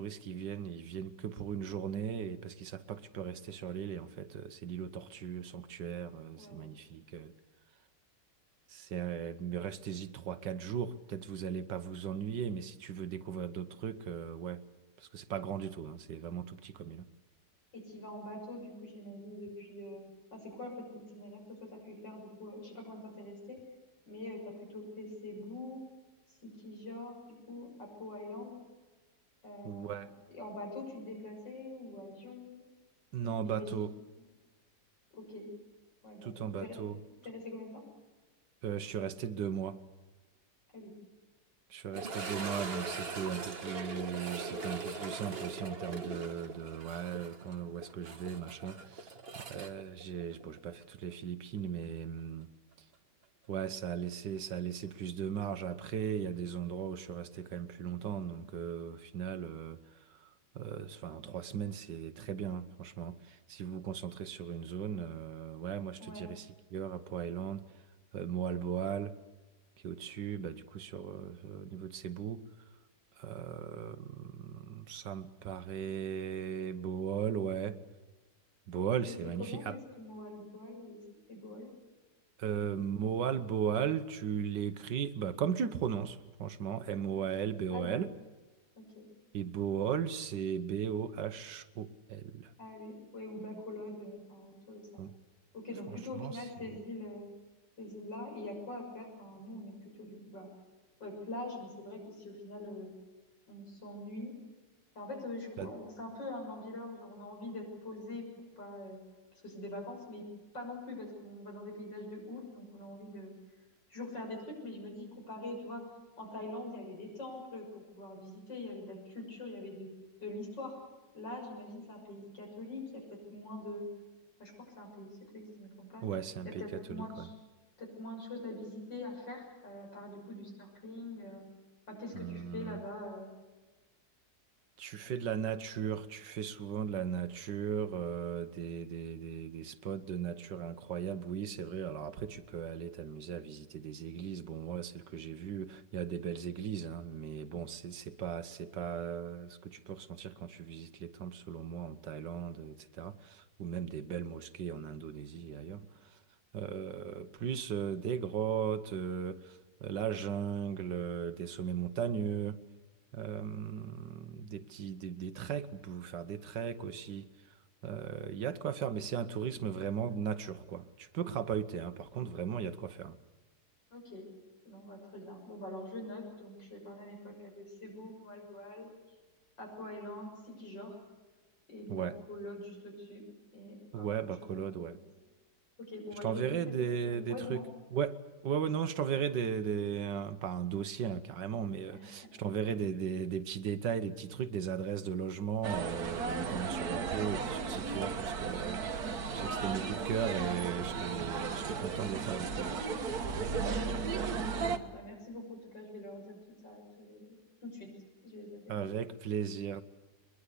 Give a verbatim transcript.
touristes qui viennent, ils viennent que pour une journée et parce qu'ils savent pas que tu peux rester sur l'île et en fait euh, c'est l'île aux tortues, sanctuaire, euh, c'est magnifique. euh, C'est, euh, mais restez-y trois quatre jours, peut-être vous allez pas vous ennuyer, mais si tu veux découvrir d'autres trucs, euh, ouais, parce que c'est pas grand du tout, hein, c'est vraiment tout petit comme île. Et tu vas en bateau, du coup, j'imagine, depuis... euh, enfin, c'est quoi, en fait, l'itinéraire que toi, t'as pu faire, du coup, euh, je sais pas combien de temps t'es resté, mais tu t'as plutôt fait Cebu, Sikijor, du coup, Apo Island. Euh, Ouais. et en bateau, tu te déplaçais ou avion? Non, bateau, J'imagine. Ok. Ouais, tout en bateau. T'es re- bateau. t'es resté combien de temps? Euh, je suis resté deux mois. Ah oui. Je suis resté deux mois, donc c'était un peu plus, c'était un peu plus simple aussi en termes de, de ouais, quand, où est-ce que je vais, machin. Euh, j'ai, bon, j'ai pas fait toutes les Philippines, mais hum, ouais, ça a laissé, ça a laissé plus de marge. Après, il y a des endroits où je suis resté quand même plus longtemps, donc euh, au final, euh, euh, enfin, trois semaines, c'est très bien, franchement. Si vous vous concentrez sur une zone, euh, ouais, moi je te dirais Ouais. Sikigor, Apo Island, euh, Moalboal, qui est au-dessus, bah, du coup, sur, euh, au niveau de Cebu. Euh, ça me paraît Bohol, ouais. Bohol, c'est C'était magnifique. comment? Ah, Est-ce que Moal Boal, c'était Boal? euh, Moal, Boal, tu l'écris bah, comme tu le prononces, franchement, M-O-A-L, Ah oui. B-O-L. Ok. Et Bohol, c'est B-O-H-O-L. Ah oui, ouais, ou Bacolod, euh, enfin, autour de ça. Donc, Ok, donc plutôt au franchement, final ces c'est. îles, euh, ces îles-là, et il y a quoi à faire? Enfin, nous, on est plutôt du coup, bah, ouais, plage, mais c'est vrai que si au final euh, on s'ennuie, et en fait, euh, je- Bah, on- c'est un peu un envie-là, on a envie d'être posé pour pas, euh, parce que c'est des vacances, mais pas non plus parce qu'on va dans des paysages de ouf, donc on a envie de toujours faire des trucs, mais je me dis, comparé, tu vois, en Thaïlande, il y avait des temples pour pouvoir visiter, il y avait de la culture, il y avait de, de l'histoire. Là, j'imagine, c'est un pays catholique, il y a peut-être moins de... enfin, je crois que c'est un pays catholique, si je ne me trompe pas. ouais, c'est un Il y a pays peut-être moins catholique, de, ouais. peut-être moins de choses à visiter, à faire, euh, à part du coup du snorkeling. euh. Enfin, qu'est-ce que tu fais Hum, là-bas? euh Tu fais de la nature, tu fais souvent de la nature, euh, des, des, des, des spots de nature incroyables, oui, c'est vrai. Alors après, tu peux aller t'amuser à visiter des églises. Bon, moi, celle que j'ai vue, il y a des belles églises, hein, mais bon, c'est c'est pas, c'est pas ce que tu peux ressentir quand tu visites les temples, selon moi, en Thaïlande, et cetera. Ou même des belles mosquées en Indonésie et ailleurs. Euh, plus euh, des grottes, euh, la jungle, euh, des sommets montagneux, euh, des petits, des, des treks. Vous pouvez faire des treks aussi. Euh, Il y a de quoi faire, mais c'est un tourisme vraiment nature, quoi. Tu peux crapahuter, hein, par contre, vraiment, il y a de quoi faire. Ok, bon, bah, très bien. Bon, bah, alors je note, donc je vais parler à mes potes là, de Cebu, Moalboal, Apo Island, Sikijor et Ouais, Bacolod juste au-dessus. Et ouais, hop, je Bacolod, note. ouais. Ok, bon, Je bah, du coup, t'enverrai c'est... des, des Ouais, trucs. dis-moi. Ouais, ouais, ouais, non, je t'enverrai des, des un- pas un dossier hein, carrément, mais euh, je t'enverrai des, des, des petits détails, des petits trucs, des adresses de logement, euh, notamment sur Apo et puis sur Sikigor, parce que euh, je sais que c'était mes coups de cœur et je serais, je serais content de les faire visiter là-bas. Bah, merci beaucoup. En tout cas, je vais leur dire tout ça tout, tout de suite. Je vais les appeler. Avec plaisir.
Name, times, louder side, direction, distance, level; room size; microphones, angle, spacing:
voice 1, 0.0-7.3 8.7-14.6 15.0-17.1 29.7-30.1 33.1-33.9 36.2-37.0 38.6-39.8 41.7-52.5 53.5-60.3 60.6-67.6 68.1-69.1 69.8-72.5 73.2-77.8 78.7-79.7 82.4-88.1 89.3-92.5 95.0-95.1 96.2-96.4 105.6-105.7 126.0-127.3 132.2-132.8 134.8-156.2 156.5-162.6 163.1-167.3 167.8-173.2 181.9-182.2 183.9-185.0 186.2-187.6 187.9-202.8 208.7-209.8, right 8 dB, 75° right, 1.6 m, -37 dB
voice 2, 6.3-6.6 17.7-20.0 20.3-23.6 24.1-25.8 26.3-28.6 29.4-30.1 30.3-32.6 33.4-33.8 35.1-35.5 36.0-36.8 37.2-37.8 40.7-40.9 66.0-66.3 79.0-81.0 81.3-81.7 87.1-87.2 87.7-88.0 88.8-89.1 92.6-94.9 95.5-97.3 97.8-100.5 101.0-102.9 103.5-104.3 105.0-108.2 108.6-109.0 109.3-110.3 110.5-113.3 113.9-115.8 116.2-119.9 120.2-120.8 121.1-123.9 124.4-126.1 126.5-127.3 127.8-131.4 131.9-133.3 173.9-174.2 174.7-178.9 179.6-181.0 181.7-183.2 183.5-184.1 184.4-184.6 185.8-186.7 187.0-187.7 191.9-192.1 203.4-204.1 204.5-206.3 206.6-207.4 207.6-207.9 208.2-208.9, left 1 dB, 85° left, 7.2 m, -44 dB
sound 1, 41.9-50.9 51.1-51.2 51.8-51.9 54.5-54.6, right 3 dB, 40° right, 1.3 m, -41 dB
sound 2, 195.6-204.8, right 5 dB, 60° right, 1.6 m, -35 dB
23.0 x 21.5 x 8.4 m
omnidirectional pair, 1.9 m